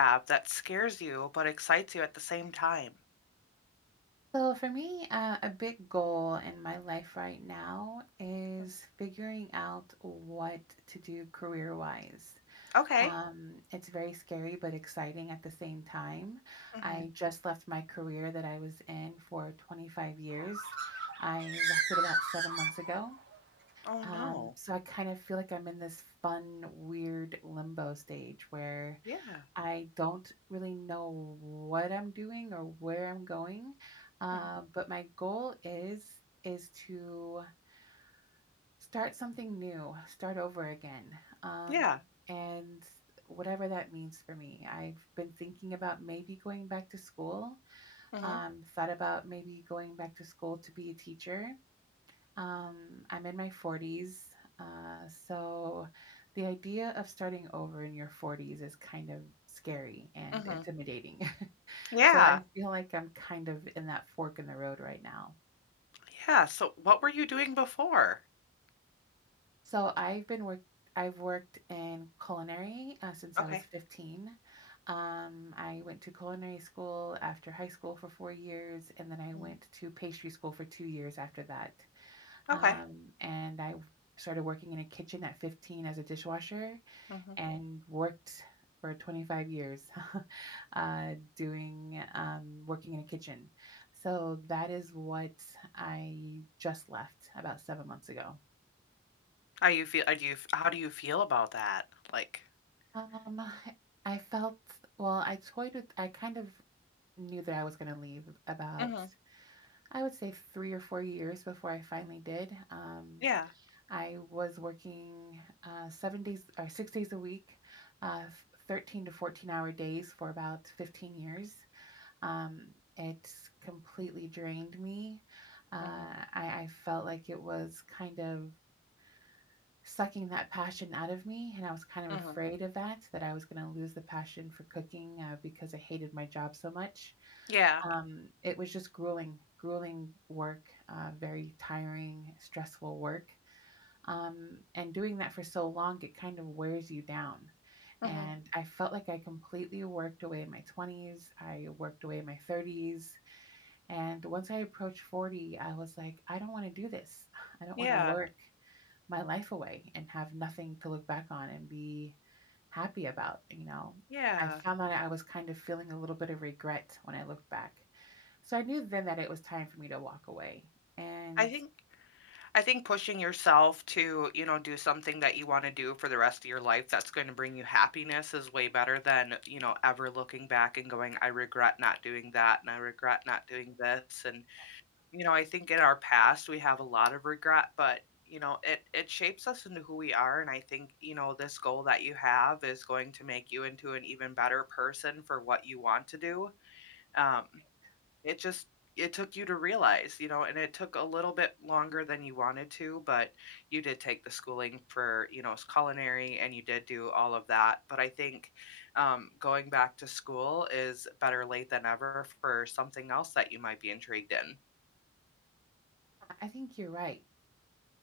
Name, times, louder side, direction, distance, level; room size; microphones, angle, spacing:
voice 1, 0.0-2.9 8.6-8.7 12.7-13.1 16.7-17.0 23.8-24.5 29.1-29.4 34.3-34.4 41.7-42.0 48.1-48.4 60.3-60.6 61.9-62.4 66.1-68.2 73.4-73.6 79.3-79.6 82.5-82.8 87.1-87.4 99.6-101.8 102.1-102.4 108.8-109.1 113.2-113.5 125.8-126.1 132.1-132.3 137.5-137.8 148.0-148.3 157.8-158.1 164.1-164.6 171.4-171.7 172.3-184.8 185.1-188.0 188.3-197.5 198.2-198.6 199.0-214.5, left 7 dB, 75° left, 0.3 m, -31 dB
voice 2, 4.3-10.6 10.9-23.2 23.8-36.2 36.4-38.1 38.9-42.0 42.3-42.9 43.3-51.6 52.4-59.3 59.6-65.3 69.7-70.6 70.9-71.4 71.7-81.7 82.0-83.9 84.2-88.5 88.8-98.4 102.9-103.7 104.0-106.6 107.2-108.9 109.3-113.2 113.9-128.5 129.0-129.4 129.8-158.3 158.6-164.0 164.4-167.7 167.9-170.6 171.0-171.5 184.6-184.7 197.8-197.9 216.4-217.3, right 2 dB, 20° right, 0.5 m, -41 dB
Bird, 20.3-23.4, right 5 dB, 65° right, 0.6 m, -34 dB
2.9 x 2.2 x 3.5 m
head